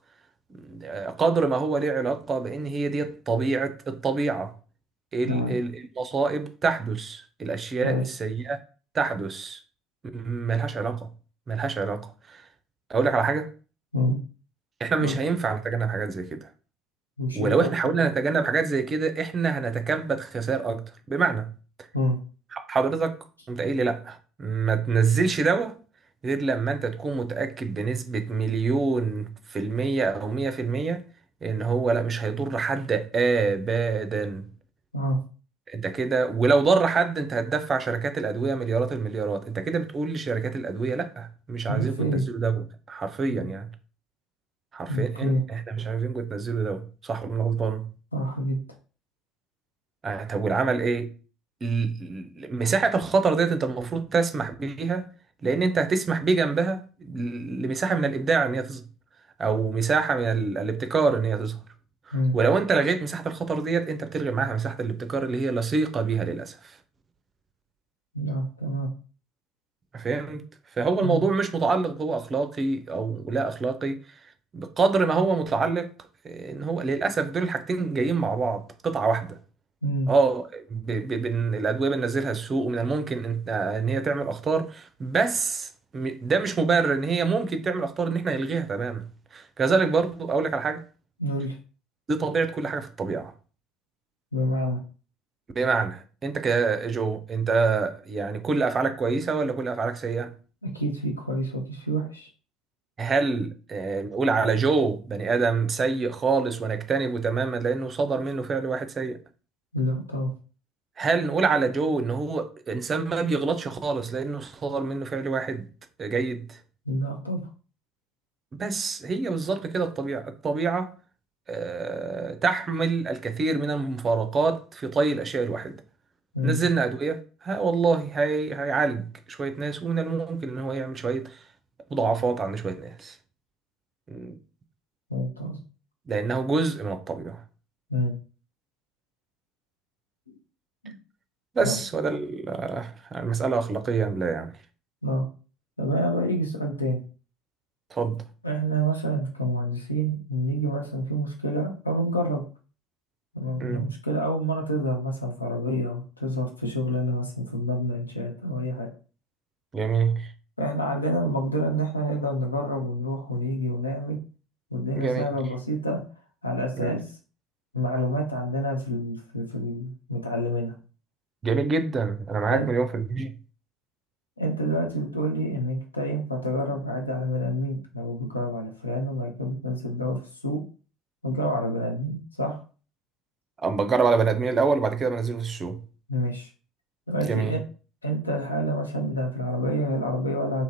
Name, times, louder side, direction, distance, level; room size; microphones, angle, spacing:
voice 1, 0.6-4.5 5.1-8.6 8.9-9.6 10.1-11.1 11.5-12.4 12.9-13.5 14.8-16.5 17.3-21.5 22.5-23.2 23.5-25.8 26.2-31.1 31.4-34.5 35.7-43.7 44.7-47.9 50.0-51.1 51.6-55.1 55.4-58.8 59.4-61.6 62.3-66.7 69.9-70.5 70.8-74.0 74.5-75.9 76.2-79.4 80.1-90.8 92.1-93.3 95.5-100.3 103.0-109.2 111.0-115.7 116.0-116.6 118.5-121.0 121.5-125.8 126.4-131.4 131.9-133.2 134.1-134.4 136.1-137.4 141.5-144.5 147.9-148.2 153.6-153.9 159.7-160.3 165.0-165.3 166.8-167.0 171.4-173.3 183.6-185.8 187.3-187.5, right 4 dB, 35° right, 0.4 m, -26 dB
voice 2, 17.2-18.0 21.9-22.2 34.9-35.2 41.7-42.2 43.3-43.5 44.9-45.4 48.1-48.6 62.1-62.4 68.1-68.9 71.0-71.2 79.8-80.1 91.2-91.6 94.3-94.8 100.6-102.3 109.7-110.3 116.9-117.4 126.3-126.6 135.1-135.6 137.9-138.2 140.3-140.4 140.8-140.9 141.6-141.8 145.0-145.3 145.8-147.0 148.4-152.4 153.3-158.9 160.6-164.2 164.7-166.0 166.4-167.1 167.7-170.7 172.5-172.7 174.4-180.6 181.2-182.6 186.1-186.5 187.1-187.6 188.0-190.6, equal, 90° left, 0.4 m, -27 dB
2.7 x 2.5 x 2.7 m
figure-of-eight pair, 60°, 0 cm